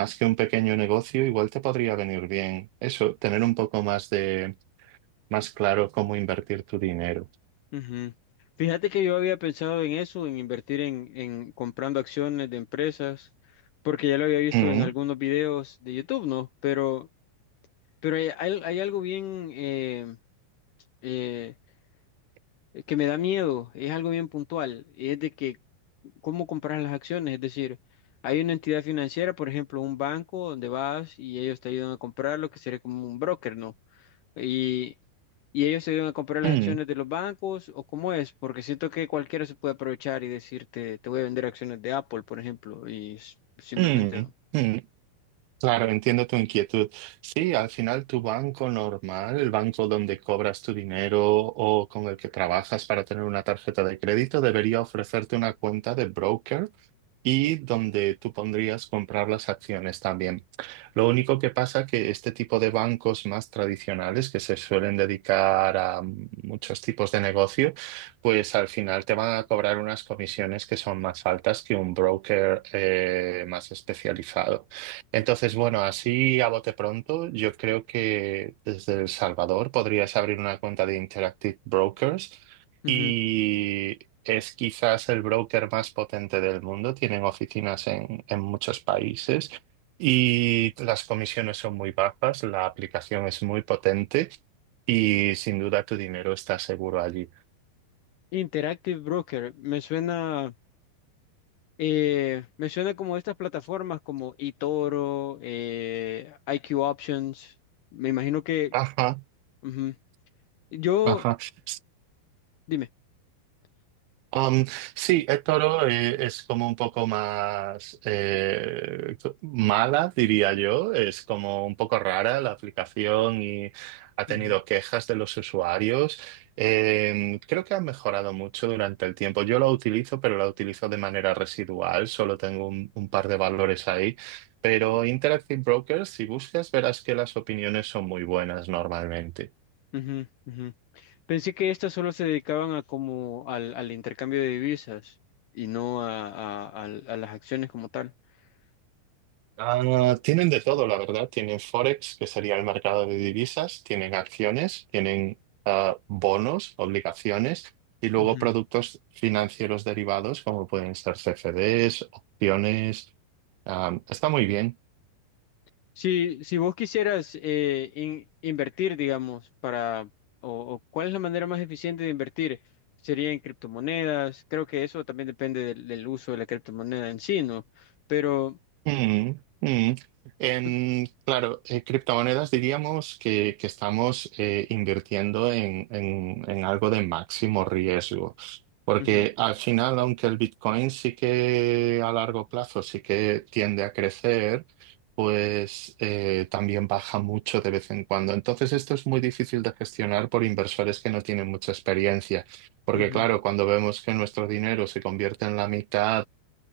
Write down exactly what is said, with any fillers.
más que un pequeño negocio, igual te podría venir bien eso, tener un poco más de, más claro cómo invertir tu dinero. Ujú. Fíjate que yo había pensado en eso, en invertir en, en comprando acciones de empresas, porque ya lo había visto en Mm, algunos videos de YouTube, ¿no? Pero, pero hay, hay- hay algo bien eh, eh, que me da miedo, es algo bien puntual, y es de que cómo comprar las acciones, es decir, hay una entidad financiera, por ejemplo, un banco donde vas y ellos te ayudan a comprar lo que sería como un broker, ¿no? Y, y ellos se iban a comprar las mm, acciones de los bancos o cómo es, porque siento que cualquiera se puede aprovechar y decirte, te voy a vender acciones de Apple, por ejemplo, y s- simplemente mm, no. mm. Claro, entiendo tu inquietud. Sí, al final tu banco normal, el banco donde cobras tu dinero o con el que trabajas para tener una tarjeta de crédito, debería ofrecerte una cuenta de broker y donde tú pondrías comprar las acciones también. Lo único que pasa que este tipo de bancos más tradicionales que se suelen dedicar a muchos tipos de negocio, pues al final te van a cobrar unas comisiones que son más altas que un broker eh, más especializado. Entonces, bueno, así a bote pronto, yo creo que desde El Salvador podrías abrir una cuenta de Interactive Brokers Ujú, y es quizás el broker más potente del mundo. Tienen oficinas en, en muchos países y las comisiones son muy bajas, la aplicación es muy potente y sin duda tu dinero está seguro allí. Interactive Broker, me suena, eh, me suena como estas plataformas como eToro, eh, I Q Options, me imagino que, Ajá, ujú. Yo, ajá. dime. Um, sí, eToro eh, es como un poco más eh, mala, diría yo. Es como un poco rara la aplicación y ha Ujú, tenido quejas de los usuarios. Eh, creo que ha mejorado mucho durante el tiempo. Yo la utilizo, pero la utilizo de manera residual. Solo tengo un, un par de valores ahí. Pero Interactive Brokers, si buscas, verás que las opiniones son muy buenas normalmente. ujú, ujú. Pensé que estas solo se dedicaban a como al, al intercambio de divisas y no a, a, al- a las acciones como tal. Ah, tienen de todo, la verdad. Tienen Forex, que sería el mercado de divisas, tienen acciones, tienen ah, bonos, obligaciones y luego Ujú, productos financieros derivados como pueden ser C F Ds, opciones. Ah, está muy bien. Si, si vos quisieras eh, in- invertir, digamos, para, o, o cuál es la manera más eficiente de invertir, sería en criptomonedas. Creo que eso también depende del, del uso de la criptomoneda en sí, ¿no? Pero, Mm, mm. En, claro, en criptomonedas diríamos que, que estamos eh, invirtiendo en, en- en algo de máximo riesgo, ujú, porque al final, aunque el Bitcoin sí que a largo plazo sí que tiende a crecer, pues eh, también baja mucho de vez en cuando. Entonces esto es muy difícil de gestionar por inversores que no tienen mucha experiencia, porque ujú, claro, cuando vemos que nuestro dinero se convierte en la mitad,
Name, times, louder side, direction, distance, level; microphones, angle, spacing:
voice 1, 0.0-4.6 5.3-7.3 14.5-14.9 36.4-36.8 43.8-44.3 44.5-44.8 45.6-56.7 57.3-82.6 82.9-84.0 84.3-89.6 90.0-94.4 94.9-97.3 108.7-109.2 111.1-111.8 114.3-139.5 149.6-155.3 155.7-157.7 158.0-162.1 162.4-163.1 163.7-164.7 178.9-180.0 180.4-188.6 188.9-206.3, right 19 dB, 80° right, 2.3 m, -26 dB
voice 2, 7.7-8.1 8.6-13.3 13.9-17.1 18.0-20.2 21.0-21.5 22.7-25.6 26.2-27.8 28.2-33.7 34.0-34.1 34.4-34.9 35.5-44.2 82.8-83.1 98.3-100.5 101.8-107.5 107.9-108.7 109.6-110.0 110.7-111.2 112.7-112.9 124.3-124.5 139.9-145.1 145.6-148.1 158.2-158.5 166.0-170.1 170.4-172.6 173.0-178.6 189.1-189.3 202.9-203.3, left 12 dB, 75° left, 2.0 m, -29 dB
omnidirectional pair, 4.4 m